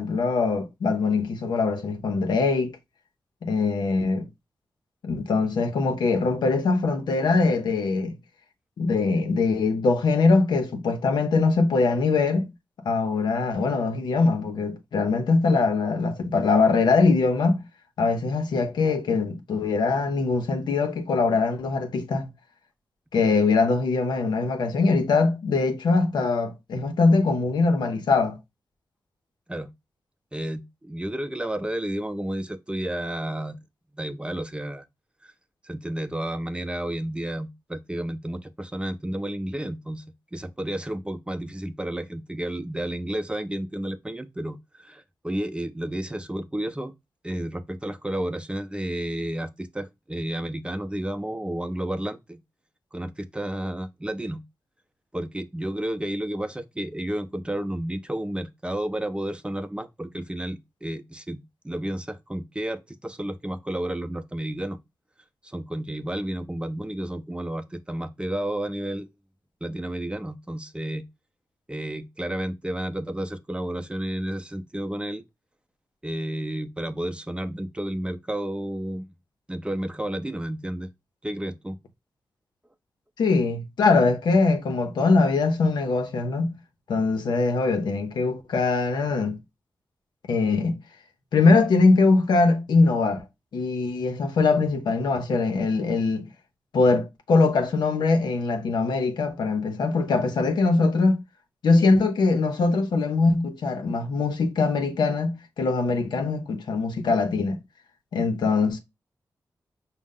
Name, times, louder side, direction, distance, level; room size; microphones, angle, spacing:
voice 1, 0.0-2.8 3.4-4.3 5.0-8.2 8.8-12.5 12.8-17.6 18.0-22.3 23.1-28.4 83.2-86.6 86.9-89.4 90.3-90.8 91.3-93.2 93.5-96.3 96.7-101.2 101.6-107.6 108.1-108.8, left 3 dB, 85° left, 0.6 m, -22 dB
voice 2, 30.3-33.6 33.9-34.8 35.2-35.3 35.6-40.0 40.3-46.9 47.2-52.4 52.9-54.4 55.1-64.8 65.4-69.1 69.6-71.0 71.7-75.2 76.0-79.1 79.5-80.9 81.2-81.8, right 1 dB, 15° right, 0.5 m, -31 dB
5.2 x 2.0 x 3.7 m
cardioid pair, 45°, 7 cm